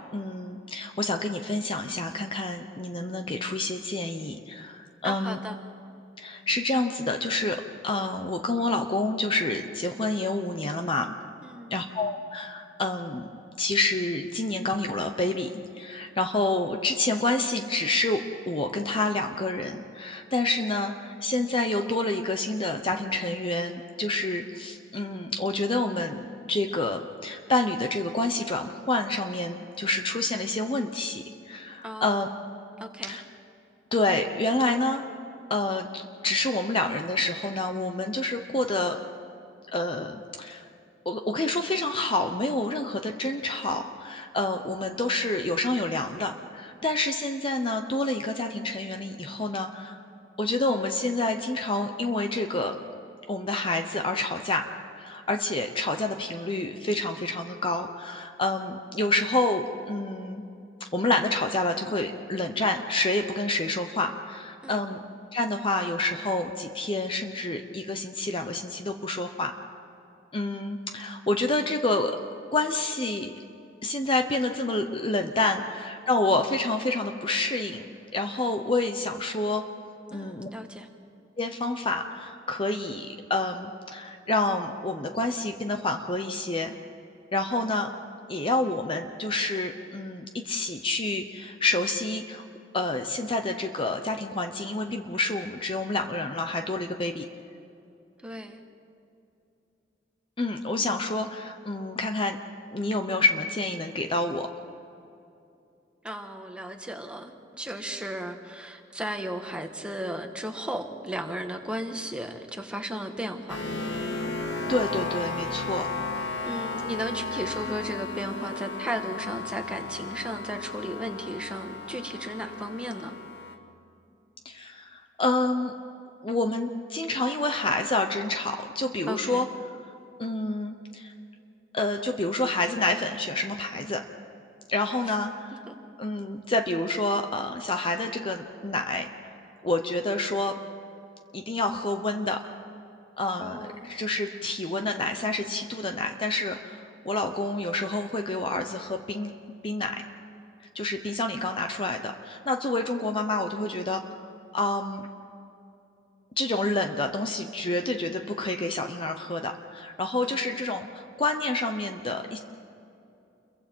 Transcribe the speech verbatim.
嗯，我想跟你分享一下，看看你能不能给出一些建议。啊，好嗯，的。是这样子的，就是，嗯，我跟我老公就是结婚也有五年了嘛，嗯。然后，嗯，其实今年刚有了 baby，然后之前关系只是我跟他两个人，但是呢，现在又多了一个新的家庭成员，就是，嗯，我觉得我们这个伴侣的这个关系转换上面就是出现了一些问题。呃，哦，OK。对，原来呢，呃，只是我们两人的时候呢，我们就是过得，呃，我我可以说非常好，没有任何的争吵，呃，我们都是有商有量的。但是现在呢，多了一个家庭成员了以后呢，我觉得我们现在经常因为这个我们的孩子而吵架，而且吵架的频率非常非常的高。嗯，有时候，嗯，我们懒得吵架了，就会冷战，谁也不跟谁说话。嗯。嗯，这样的话，有时候几天甚至一个星期、两个星期都不说话。嗯，我觉得这个关系现在变得这么冷淡，让我非常非常的不适应。然后我也想说，嗯，嗯，了解。一些方法可以，嗯，让我们的关系变得缓和一些。然后呢，也要我们就是，嗯，一起去熟悉，呃，现在的这个家庭环境，因为并不是我们只有我们两个人了，还多了一个 baby。对。嗯，我想说，嗯，看看你有没有什么建议能给到我？哦，我了解了，就是在有孩子之后，两个人的关系就发生了变化。对对对，没错。嗯，你能具体说说这个变化在态度上、在感情上、在处理问题上，具体指哪方面呢？嗯，我们经常因为孩子而争吵，就比如 OK。说，嗯，呃，就比如说孩子奶粉选什么牌子，然后呢，嗯，再比如说，呃，小孩的这个奶，我觉得说一定要喝温的，呃，哦。就是体温的奶，三十七度的奶，但是我老公有时候会给我儿子喝冰冰奶，就是冰箱里刚拿出来的。那作为中国妈妈，我就会觉得，嗯，这种冷的东西绝对绝对不可以给小婴儿喝的。然后就是这种观念上面的一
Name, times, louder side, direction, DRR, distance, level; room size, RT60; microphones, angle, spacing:
voice 1, 0.1-5.4 6.2-11.2 11.7-13.3 13.6-15.5 15.7-32.3 33.0-33.2 33.9-35.1 35.5-39.0 39.7-40.7 41.0-50.0 50.4-52.8 53.3-54.7 54.9-60.4 60.8-65.0 65.3-69.5 70.3-72.2 72.5-73.3 73.8-79.6 80.1-80.5 81.4-86.7 87.3-87.9 88.3-92.4 92.7-97.2 100.4-102.4 102.7-104.5 114.7-115.9 124.4-125.7 126.2-129.5 130.2-131.1 131.7-134.0 134.7-135.6 136.0-139.3 139.6-140.6 141.3-142.4 143.2-149.3 149.6-150.0 150.7-154.0 154.5-155.1 156.4-162.4, left 2 dB, 30° left, 6 dB, 0.9 m, -28 dB
voice 2, 5.0-5.6 11.4-11.8 31.8-32.3 32.8-33.2 64.6-64.8 80.1-80.9 98.2-98.6 106.0-113.6 116.4-123.1 129.1-129.4 135.7-135.8 143.4-144.0 160.2-160.4, equal, 5° right, 4 dB, 1.4 m, -35 dB
sound 1, 113.5-123.6, left 3 dB, 90° left, 2.1 m, -34 dB
29.0 x 23.0 x 4.5 m, 2.7 s
head